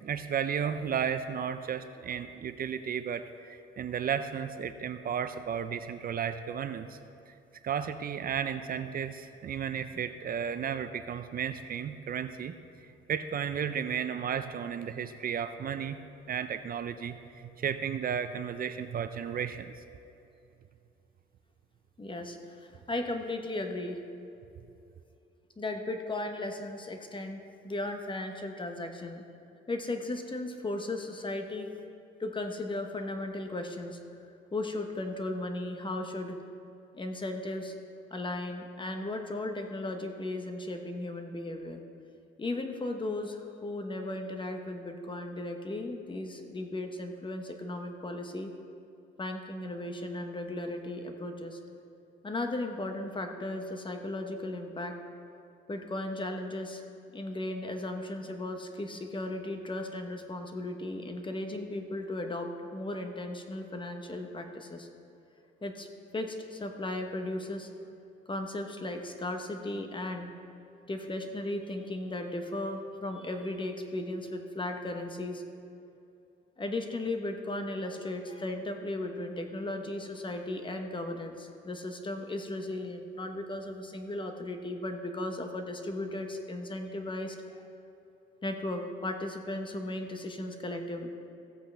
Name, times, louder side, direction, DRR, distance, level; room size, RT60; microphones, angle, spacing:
voice 1, 0.0-7.0 7.3-7.4 7.6-12.5 13.1-16.0 16.3-19.7, right 8 dB, 50° right, 10 dB, 0.5 m, -33 dB
voice 2, 22.0-24.0 25.6-29.2 29.7-31.7 32.2-34.0 34.5-36.4 36.9-37.7 38.1-41.8 42.4-48.5 49.2-51.6 52.2-54.9 55.7-56.9 57.1-64.9 65.6-65.9 66.1-67.7 68.3-70.3 70.8-75.4 76.6-87.7 88.4-91.1, left 2 dB, 25° left, 5 dB, 1.1 m, -36 dB
15.0 x 8.2 x 3.4 m, 2.8 s
cardioid pair, 90°, 20 cm